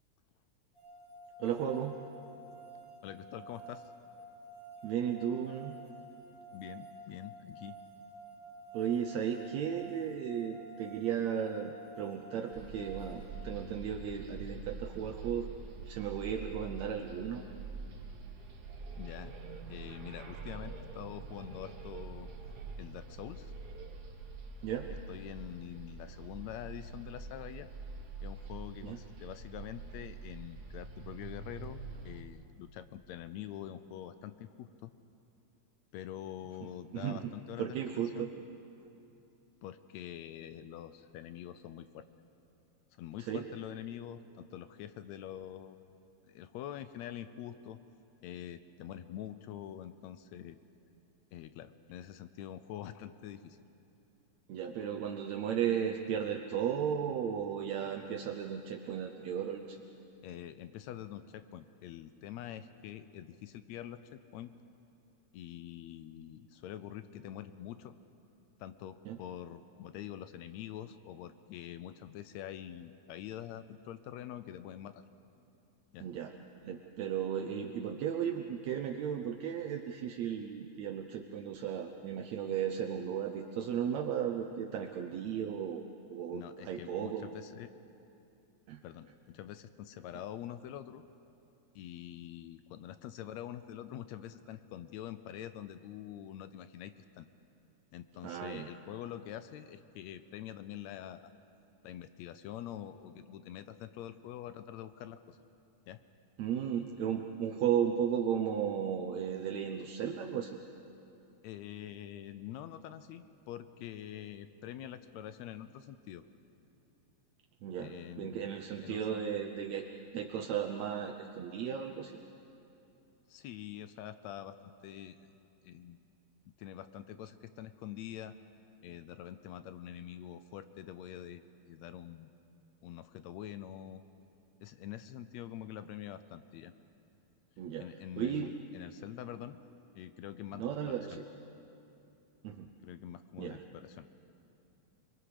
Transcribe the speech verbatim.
Hola, Joaco. Hola Cristóbal, ¿cómo estás? Bien, ¿y tú? Bien, bien, aquí. Oye, ¿sabéis qué? Eh, te quería preguntar porque, bueno, tengo entendido que a ti te encanta jugar juegos. ¿Se me podía recomendar alguno? Ya. Eh, mira, últimamente he estado jugando harto el Dark Souls. ¿Ya? Estoy en la segunda edición de la saga ya. Es un juego que ¿Ya? consiste básicamente en crear tu propio guerrero, eh, luchar contra enemigos. Es un juego bastante injusto, pero da bastante horas ¿Por de qué injusto? repetición porque los enemigos son muy fuertes. Son muy ¿Sí? fuertes los enemigos, tanto los jefes de los... El juego en general es injusto, eh, te mueres mucho, entonces, eh, claro, en ese sentido es un juego bastante difícil. Ya, pero cuando te mueres, ¿pierdes todo o ya empiezas desde un checkpoint anterior o algo así? Eh, empiezas desde un checkpoint. El tema es que es difícil pillar los checkpoints y suele ocurrir que te mueres mucho, tanto ¿Ya? por, como te digo, los enemigos o porque muchas veces hay caídas dentro del terreno que te pueden matar. ¿Ya? Ya, eh, pero ¿y, y por qué, oye, qué me quedo, por qué es difícil pillar los checkpoints? O sea, me imagino que debe ser un lugar vistoso en el mapa porque están escondidos o, No, o es hay que muchas poco. veces perdón, muchas veces están separados unos del otro y cuando no están separados unos del otro muchas veces están escondidos en paredes donde tú no te imagináis que están. Ah, Entonces el juego lo que hace es que premia también la, la investigación o, o que tú te metas dentro del juego a tratar de buscar las cosas. ¿Ya? mm, es un, un juego un poco como eh, de Legend of Zelda, algo así. Eh, no, no tan así, porque premia la exploración en otro sentido. Ya, en, en el En, en un sentido sen- de, de que hay, hay cosas más escondidas o algo así. Sí, o sea, está bastante. eh, Tiene bastante cosas que están escondidas. Eh, de repente matar un enemigo fuerte te puede eh, dar un, un objeto bueno. Es- en ese sentido, como que la premia bastante ya. Ya. En, en el, en el Oye, Zelda, perdón, eh, creo que es más de no, dale, sí. exploración. Ujú. Creo que es más como de Ya. exploración.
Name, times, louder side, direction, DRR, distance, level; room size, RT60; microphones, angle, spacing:
sound 1, 0.7-13.2, right 2 dB, 45° left, 8.6 m, -51 dB
voice 1, 1.4-2.0 4.8-5.8 8.7-15.5 15.9-17.4 24.6-24.9 28.8-29.0 36.6-37.3 37.6-38.3 43.3-43.4 54.5-59.8 69.1-69.2 76.0-76.3 76.6-85.8 86.1-87.3 88.7-88.8 98.2-98.7 106.4-110.5 117.6-119.9 120.1-122.2 137.6-137.9 138.2-138.5 140.6-141.2 142.4-142.7 143.4-143.6, right 8 dB, 75° right, 3 dB, 2.0 m, -35 dB
voice 2, 3.0-3.9 6.5-7.8 19.0-19.3 19.7-22.3 22.8-23.5 25.1-27.7 28.2-34.9 35.9-38.3 39.6-42.1 42.9-45.8 46.3-47.8 48.2-50.6 51.3-53.6 60.2-64.5 65.3-68.0 68.6-75.0 75.9-76.1 86.3-87.7 88.8-91.0 91.8-97.3 97.9-101.3 101.8-105.4 105.9-106.0 111.4-116.2 117.8-118.5 118.8-119.1 123.3-125.3 125.6-126.0 126.6-128.3 128.8-132.3 132.8-134.0 134.6-136.7 137.8-139.6 140.0-141.2 142.8-144.1, left 11 dB, 75° left, 11 dB, 1.8 m, -45 dB
sound 2, 12.5-32.2, right 3 dB, 50° right, 1.3 m, -45 dB
30.0 x 21.5 x 5.0 m, 2.7 s
omnidirectional pair, 3.3 m